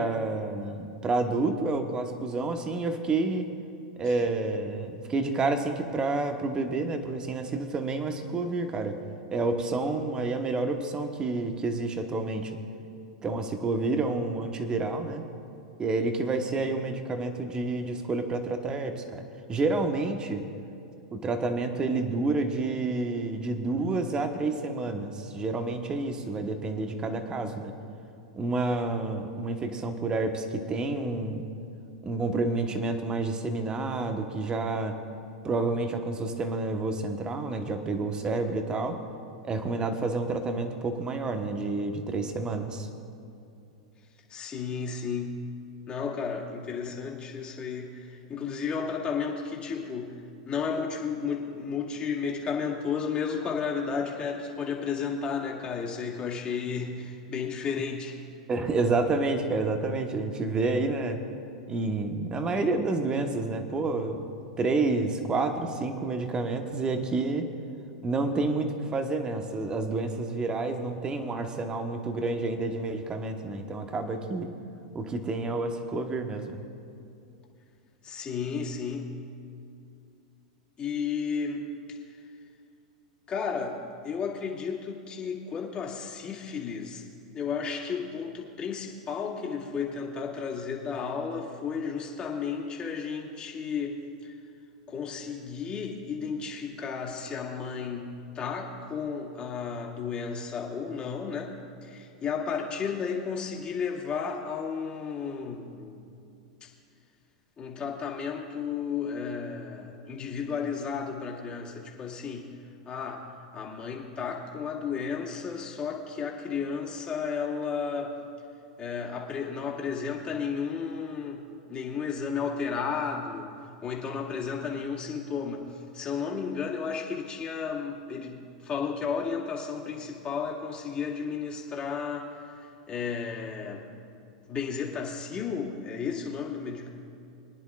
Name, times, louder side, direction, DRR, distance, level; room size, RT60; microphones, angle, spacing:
voice 1, 0.0-3.5 4.0-9.0 9.3-12.6 13.2-15.2 15.8-20.4 21.1-27.7 28.3-31.4 32.0-35.0 35.4-39.0 39.4-42.9 58.5-61.2 61.7-67.5 68.0-74.5 74.9-76.6, right 3 dB, 25° right, 6 dB, 1.2 m, -29 dB
voice 2, 44.3-45.4 45.9-50.2 50.5-58.2 78.0-79.1 80.8-81.7 83.3-87.1 87.3-94.0 94.2-94.3 94.9-101.5 101.8-106.0 107.6-112.5 112.9-113.3 113.5-118.2 118.8-123.5 123.8-132.5 132.9-133.8 134.5-136.9, left 6 dB, 30° left, -2 dB, 2.2 m, -33 dB
24.0 x 10.5 x 2.4 m, 2.6 s
hypercardioid pair, 105°, 4 cm